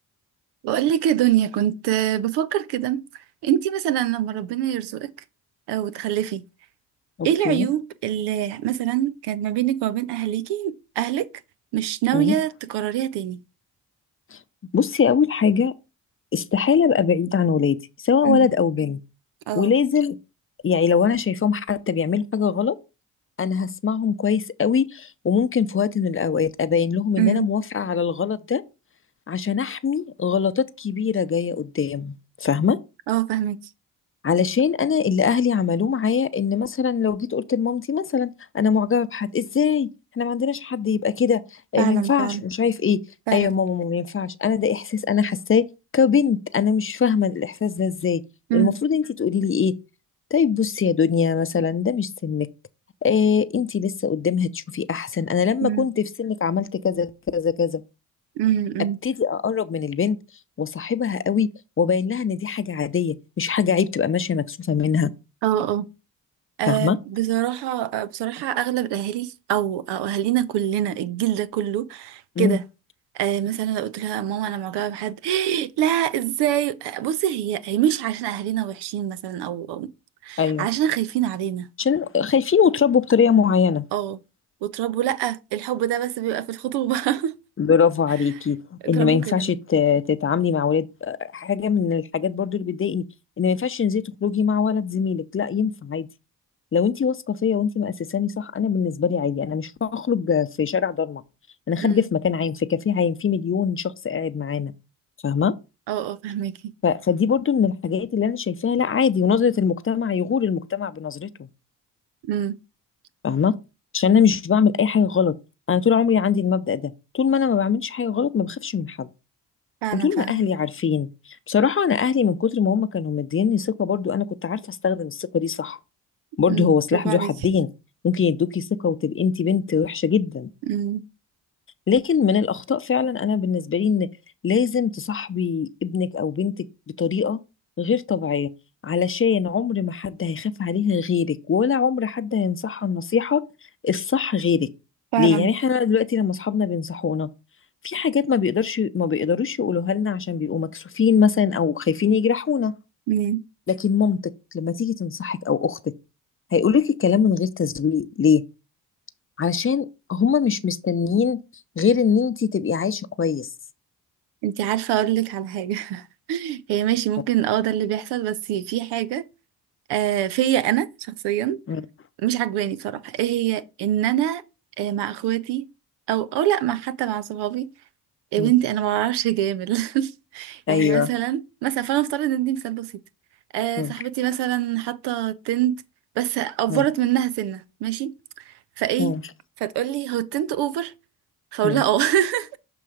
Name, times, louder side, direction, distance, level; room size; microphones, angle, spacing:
voice 1, 0.6-5.1 5.7-6.4 7.2-11.3 11.7-13.4 18.2-18.5 19.5-19.7 27.2-27.5 33.1-33.6 41.8-42.4 43.3-43.5 48.5-48.8 55.6-55.9 58.4-59.0 65.4-65.9 66.6-72.6 73.1-79.9 80.2-81.7 83.9-84.2 84.6-87.3 88.2-88.3 88.9-89.5 101.8-102.1 105.9-106.6 112.2-112.6 119.8-120.4 126.5-127.3 130.7-131.0 145.1-145.5 153.1-153.4 164.4-169.2 169.9-171.6 172.2-174.4 174.8-175.7 176.1-177.7 178.3-182.9 183.5-185.8 186.2-188.1 188.5-189.2 189.6-190.9 191.5-192.6, right 12 dB, 80° right, 0.6 m, -24 dB
voice 2, 7.2-7.7 12.1-12.4 14.3-14.4 14.7-15.7 16.3-19.0 19.5-20.2 20.6-22.8 23.4-28.6 29.3-32.8 34.2-39.9 40.2-41.4 41.7-43.0 43.3-45.6 45.9-48.2 48.5-49.7 50.3-52.5 53.0-57.8 59.0-60.2 60.6-61.5 61.8-65.1 66.7-67.0 72.4-72.6 80.4-80.7 81.8-83.8 87.6-88.6 88.8-93.0 93.4-96.1 96.7-101.2 101.7-104.7 105.2-105.5 106.8-111.5 113.2-113.5 113.9-115.3 115.7-119.1 119.9-121.1 121.5-125.8 126.4-127.7 128.0-130.5 131.9-134.1 134.4-136.7 137.0-137.4 137.8-138.5 138.8-143.4 143.8-144.7 145.2-147.3 147.8-152.7 153.7-155.9 156.5-158.4 159.4-161.4 161.8-163.5 171.7-171.8 178.4-178.5 180.7-181.1 183.8-183.9 186.7-186.8 189.0-189.2 191.6-191.8, left 7 dB, 30° left, 0.6 m, -22 dB
6.8 x 3.1 x 4.9 m
supercardioid pair, 50°, 40 cm